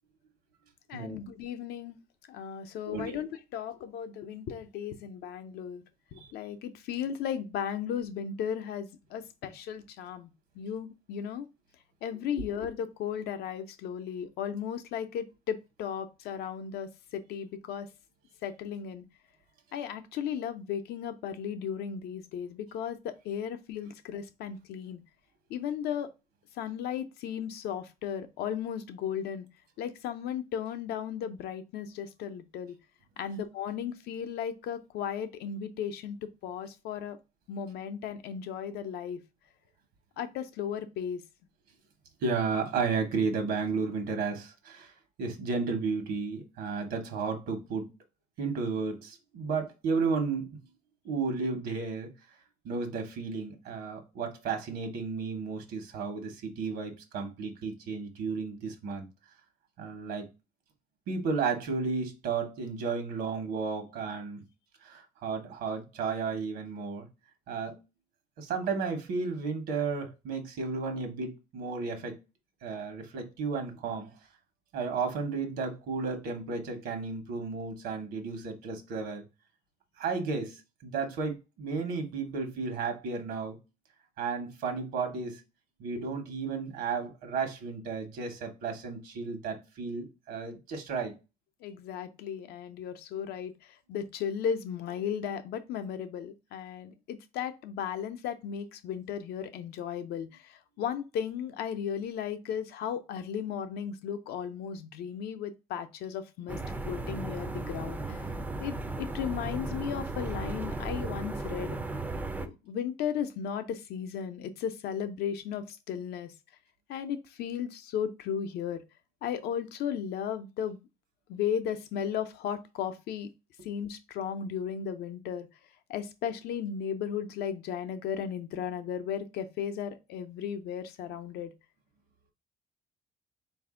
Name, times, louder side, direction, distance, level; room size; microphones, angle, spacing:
voice 1, 0.9-2.0 2.3-5.8 6.1-10.3 10.6-11.5 12.0-17.9 18.4-19.0 19.7-25.0 25.5-26.1 26.6-29.5 29.8-32.7 33.2-36.2 36.4-37.2 37.5-39.2 40.2-41.2 91.6-93.5 93.9-106.6 106.8-108.2 108.6-111.8 112.4-116.3 116.9-118.8 119.2-120.8 121.3-123.3 123.6-125.5 125.9-131.5, left 8 dB, 80° left, 0.6 m, -35 dB
voice 2, 2.8-3.2 6.2-6.3 42.2-44.9 45.2-47.9 48.4-50.5 51.0-52.1 52.6-59.1 59.8-60.3 61.1-64.4 64.8-67.1 67.5-67.8 68.4-72.2 72.6-74.1 74.7-79.2 80.0-83.6 84.2-85.4 85.8-91.1, right 4 dB, 80° right, 1.1 m, -33 dB
sound 1, 106.5-112.5, right 2 dB, 10° right, 0.3 m, -35 dB
4.2 x 2.6 x 3.6 m
cardioid pair, 170°, 16 cm